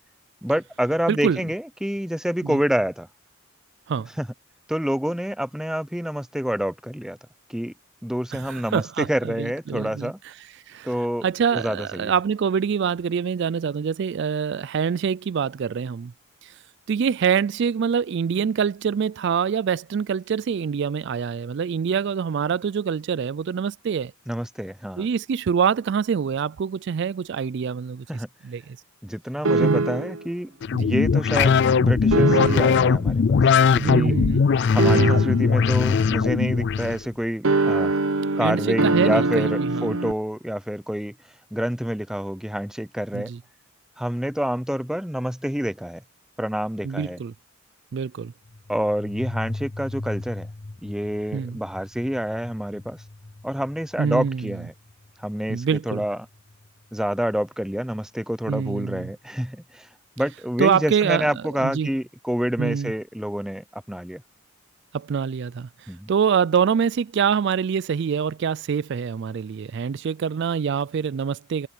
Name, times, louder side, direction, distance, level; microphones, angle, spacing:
voice 1, 0.4-3.1 4.2-4.3 4.7-7.2 7.5-7.7 8.0-10.2 10.8-11.3 11.5-12.1 24.3-25.1 28.1-28.3 29.0-30.5 30.8-33.4 33.7-34.2 34.7-38.0 38.4-41.2 41.5-43.3 44.0-46.0 46.4-47.2 48.7-50.5 50.8-53.0 53.4-54.7 55.2-56.2 56.9-59.9 60.2-64.2 65.9-66.1, equal, 5° right, 0.6 m, -27 dB
voice 2, 1.1-1.4 2.4-2.6 3.9-4.1 8.3-10.1 10.7-10.9 11.2-16.1 16.4-16.5 16.9-24.1 25.0-28.8 29.6-29.9 30.7-30.8 33.8-34.4 38.4-39.9 43.1-43.4 46.8-47.3 47.9-48.3 51.3-51.6 54.0-54.5 55.5-56.0 58.5-59.0 60.6-61.3 61.6-61.9 62.6-62.9 64.9-71.7, right 7 dB, 55° right, 0.3 m, -25 dB
sound 1, 29.4-30.2 32.1-32.9 34.8-35.6 37.4-40.1, right 2 dB, 75° right, 1.1 m, -23 dB
sound 2, 30.6-37.0, left 5 dB, 55° left, 0.4 m, -19 dB
sound 3, 48.4-56.8, left 2 dB, 40° left, 0.8 m, -39 dB
head